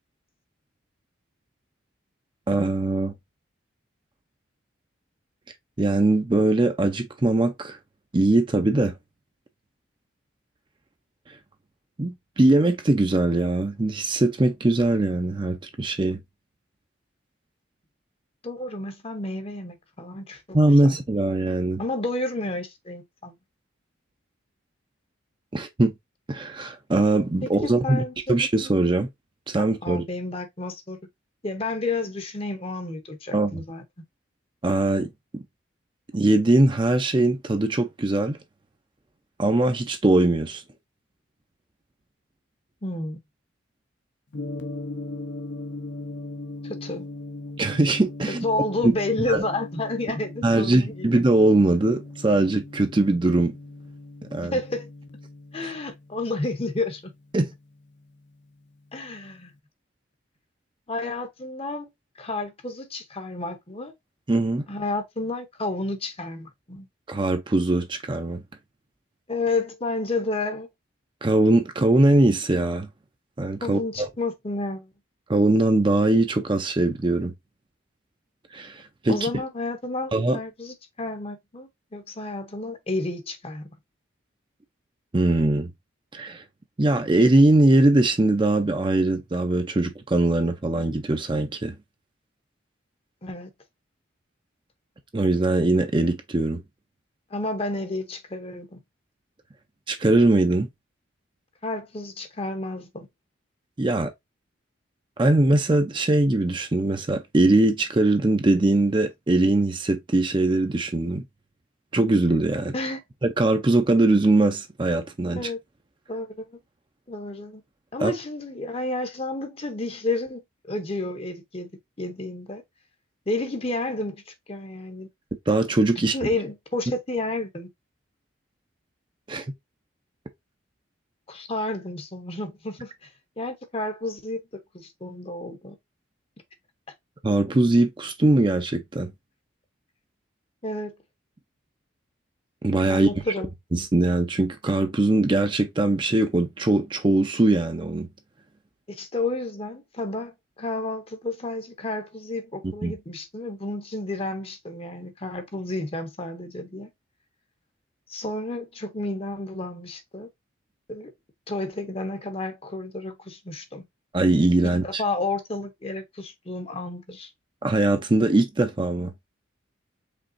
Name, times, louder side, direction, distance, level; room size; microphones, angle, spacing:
voice 1, 2.5-3.1 5.8-7.8 8.1-8.9 11.3-11.4 12.0-16.2 20.5-21.8 25.5-25.9 26.3-29.1 29.5-30.0 33.3-33.6 34.6-35.4 36.1-38.4 39.4-40.6 47.6-48.4 48.8-48.9 49.3-49.4 50.4-53.5 54.3-54.6 55.6-55.7 57.3-57.5 64.3-64.7 67.1-68.4 71.2-72.9 73.4-74.1 75.3-77.3 78.5-79.3 80.1-80.4 85.1-85.7 86.1-86.4 86.8-91.8 95.1-96.6 99.9-100.7 103.8-104.1 105.2-111.2 111.9-112.7 113.2-115.5 118.0-118.1 125.5-126.3 129.3-129.4 137.2-139.1 142.6-143.1 143.7-148.1 152.6-152.9 164.1-165.0 167.6-169.1, right 2 dB, 25° right, 0.5 m, -21 dB
voice 2, 18.4-20.6 20.8-21.0 21.8-23.3 27.4-28.3 29.8-31.0 31.4-33.8 42.8-43.2 46.6-47.1 48.3-51.1 54.5-54.9 55.5-57.1 58.9-59.5 60.9-61.9 62.2-63.9 64.7-66.9 69.3-70.7 73.6-74.9 79.1-83.6 93.2-93.5 97.3-98.8 101.6-103.1 112.7-113.0 115.4-115.6 116.1-116.6 117.1-117.6 117.9-120.4 120.7-121.7 122.0-122.6 123.3-125.1 126.1-127.7 131.3-133.1 133.4-135.8 140.6-141.0 142.9-143.5 148.9-156.9 158.1-160.3 160.9-161.1 161.5-163.8 164.6-167.3, left 2 dB, 30° left, 0.8 m, -31 dB
Gong, 44.3-58.5, left 2 dB, 60° left, 0.6 m, -39 dB
5.2 x 3.5 x 2.6 m
head